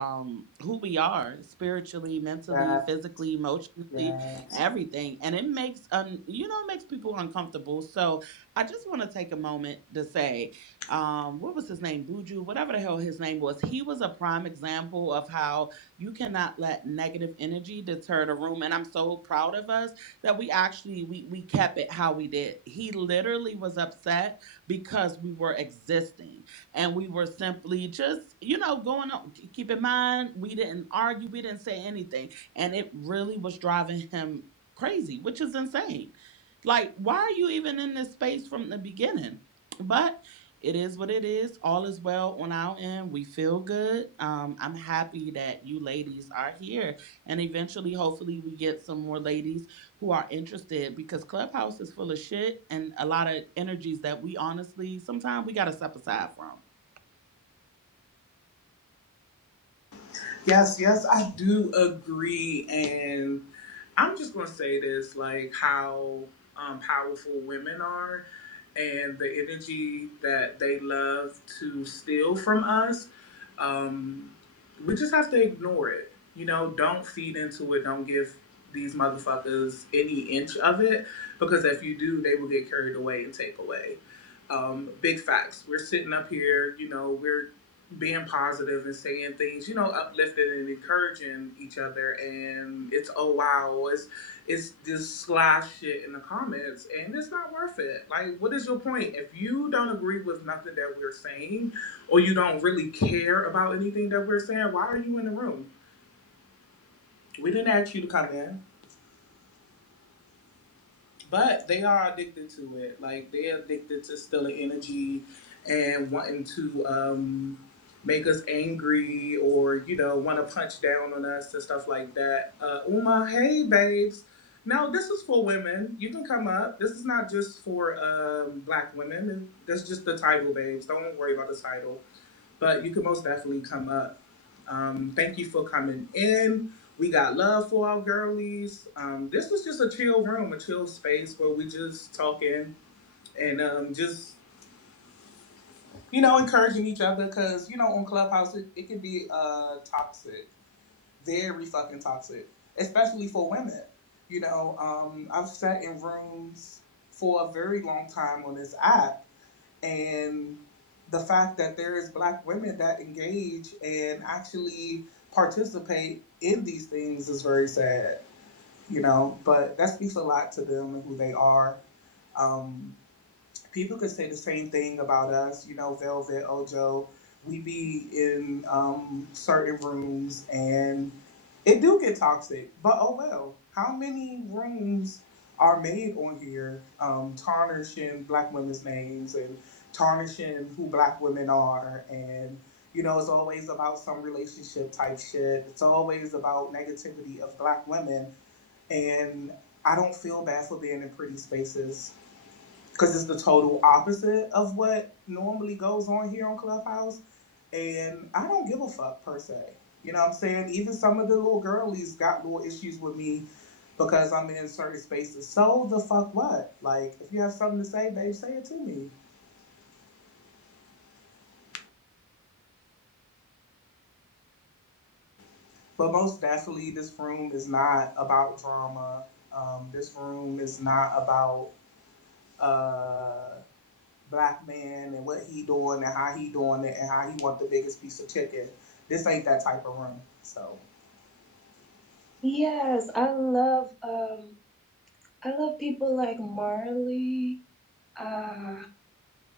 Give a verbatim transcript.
um who we are spiritually, mentally, Yes. physically, emotionally, Yes. everything. And it makes um you know, it makes people uncomfortable. So I just want to take a moment to say, um, what was his name? Buju, whatever the hell his name was. He was a prime example of how you cannot let negative energy deter the room. And I'm so proud of us that we actually we we kept it how we did. He literally was upset because we were existing and we were simply just, you know, going on. Keep in mind, we didn't argue, we didn't say anything, and it really was driving him crazy, which is insane. Like, why are you even in this space from the beginning? But it is what it is. All is well on our end. We feel good. Um, I'm happy that you ladies are here. And eventually, hopefully, we get some more ladies who are interested because Clubhouse is full of shit and a lot of energies that we honestly, sometimes we got to step aside from. Yes, yes, I do agree. And I'm just going to say this, like how um, powerful women are and the energy that they love to steal from us. Um, we just have to ignore it. You know, don't feed into it. Don't give these motherfuckers any inch of it, because if you do, they will get carried away and take away. Um, big facts. We're sitting up here, you know, we're being positive and saying things, you know, uplifting and encouraging each other, and it's oh wow, it's it's this slash shit in the comments, and it's not worth it. Like, what is your point? If you don't agree with nothing that we're saying, or you don't really care about anything that we're saying, why are you in the room? We didn't ask you to come in. But they are addicted to it. Like, they're addicted to stealing energy and wanting to um, make us angry, or, you know, want to punch down on us and stuff like that. Uh, Uma, hey, babes. Now, this is for women. You can come up. This is not just for um, black women. That's just the title, babes. Don't worry about the title. But you can most definitely come up. Um, thank you for coming in. We got love for our girlies. Um, this was just a chill room, a chill space where we just talking and um, just, you know, encouraging each other, because, you know, on Clubhouse, it, it can be uh, toxic, very fucking toxic, especially for women. You know, um, I've sat in rooms for a very long time on this app, and the fact that there is black women that engage and actually participate in these things is very sad, you know, but that speaks a lot to them and who they are. Um, people could say the same thing about us, you know, Velvet, Ojo. We be in um, certain rooms and it do get toxic, but oh well. How many rooms are made on here um, tarnishing black women's names and tarnishing who black women are, and you know, it's always about some relationship type shit. It's always about negativity of black women, and I don't feel bad for being in pretty spaces, because it's the total opposite of what normally goes on here on Clubhouse, and I don't give a fuck per se. You know what I'm saying? Even some of the little girlies got little issues with me because I'm in certain spaces. So the fuck what? Like, if you have something to say, babe, say it to me. But most definitely, this room is not about drama. Um, this room is not about uh, black man and what he doing and how he doing it and how he want the biggest piece of chicken. This ain't that type of room. So Yes, I love um I love people like Marley. Uh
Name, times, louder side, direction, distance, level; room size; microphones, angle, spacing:
voice 1, 0.0-34.4 34.8-36.1 36.6-39.4 39.8-56.6, right 7 dB, 70° right, 0.3 m, -30 dB
voice 2, 2.5-2.8 3.9-4.6 59.9-66.2 66.6-74.3 74.8-76.1 76.4-78.3 78.7-87.4 87.9-105.7 107.4-108.6 111.3-117.6 118.0-124.2 124.7-132.0 132.6-134.1 134.7-136.6 137.0-142.7 143.3-144.3 145.9-150.4 151.2-152.4 152.8-153.8 154.3-156.8 157.2-159.1 159.8-160.5 161.1-165.0 165.3-166.1 166.4-168.5 168.9-171.8 172.3-172.9 173.7-177.0 177.4-181.1 181.6-185.2 185.6-189.6 189.9-192.6 192.9-198.3 198.9-199.5 199.8-207.2 207.7-209.7 210.0-213.4 214.0-219.1 226.0-229.2 229.5-231.7 232.6-233.6 234.3-238.7 239.1-240.8, left 4 dB, 75° left, 0.5 m, -27 dB
voice 3, 242.4-244.5 245.4-247.5 248.2-248.9, right 1 dB, ahead, 0.5 m, -28 dB
2.3 x 2.0 x 3.5 m
head